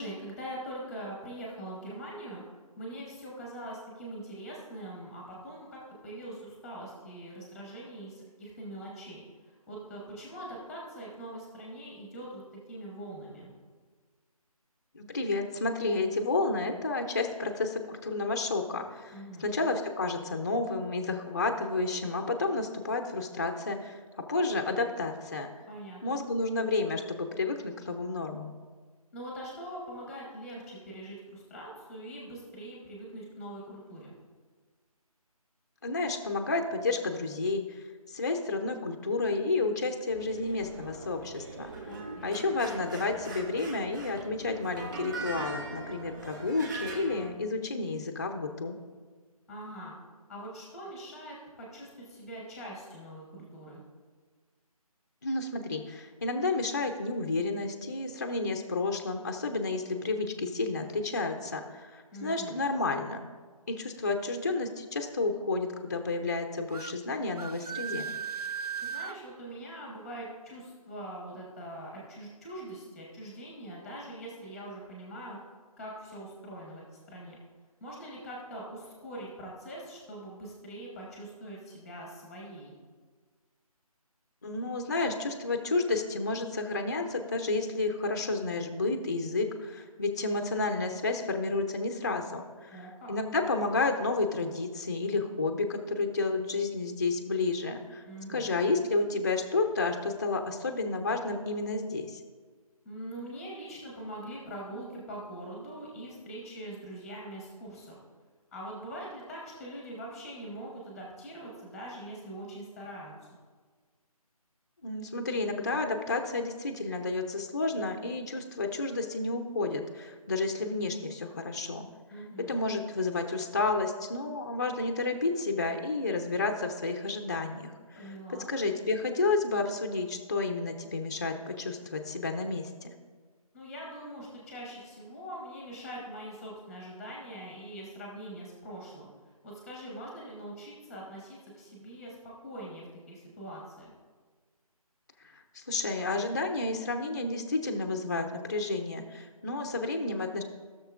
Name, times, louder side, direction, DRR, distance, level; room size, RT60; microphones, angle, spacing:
voice 1, 0.0-2.4 2.8-9.2 9.7-12.4 12.7-13.5 19.1-19.5 25.7-26.2 29.1-34.1 41.8-42.5 49.5-49.9 50.3-53.8 62.1-62.6 68.8-75.4 75.8-77.4 77.8-82.7 92.7-93.1 98.1-98.5 102.8-108.0 108.5-113.1 122.1-122.6 127.9-128.5 133.5-139.1 139.4-142.2 142.4-143.9, right 1 dB, ahead, -2 dB, 0.9 m, -43 dB
voice 2, 14.9-19.1 19.4-25.5 26.0-28.5 35.8-37.8 38.1-41.7 42.2-48.8 55.2-63.3 63.7-68.1 84.4-92.8 93.1-98.0 98.3-102.2 114.8-121.9 122.4-132.9 145.5-150.4, left 3 dB, 30° left, 5 dB, 0.5 m, -31 dB
sound 1, 40.1-47.3, right 3 dB, 30° right, 1.6 m, -41 dB
sound 2, 66.7-66.9 67.4-69.2, right 7 dB, 90° right, 0.4 m, -36 dB
17.0 x 6.5 x 2.5 m, 1.5 s
figure-of-eight pair, 170°, 19 cm